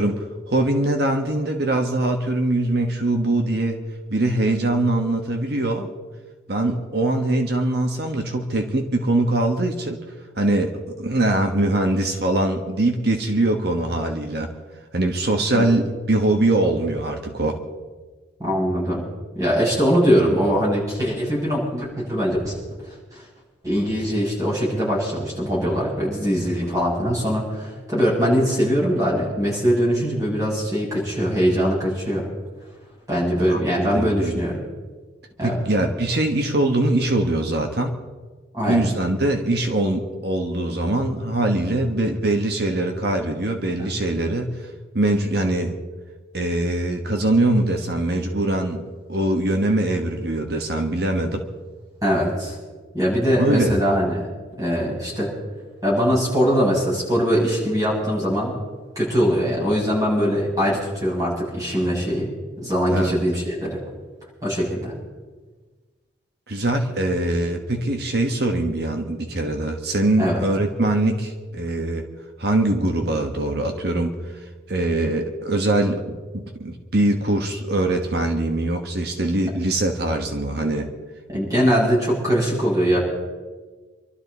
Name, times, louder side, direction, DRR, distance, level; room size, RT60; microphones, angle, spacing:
voice 1, 0.0-3.8 4.1-5.9 6.5-10.0 10.4-14.5 14.9-17.6 33.5-33.6 33.9-34.4 35.4-37.9 38.6-44.7 44.9-45.7 46.3-48.8 49.1-51.4 53.4-53.8 62.9-63.2 66.5-72.1 72.4-74.1 74.7-80.9, right 1 dB, 55° right, 4 dB, 1.4 m, -22 dB
voice 2, 15.5-15.9 18.4-19.0 19.3-22.6 23.1-23.2 23.6-32.3 33.1-34.6 35.4-35.6 38.5-38.9 43.8-43.9 52.0-52.6 52.9-54.3 54.6-55.3 55.8-58.5 59.0-62.3 62.6-63.8 64.4-64.9 70.2-70.4 81.3-83.0, equal, 20° right, -6 dB, 7.3 m, -22 dB
27.0 x 13.0 x 4.1 m, 1.3 s
head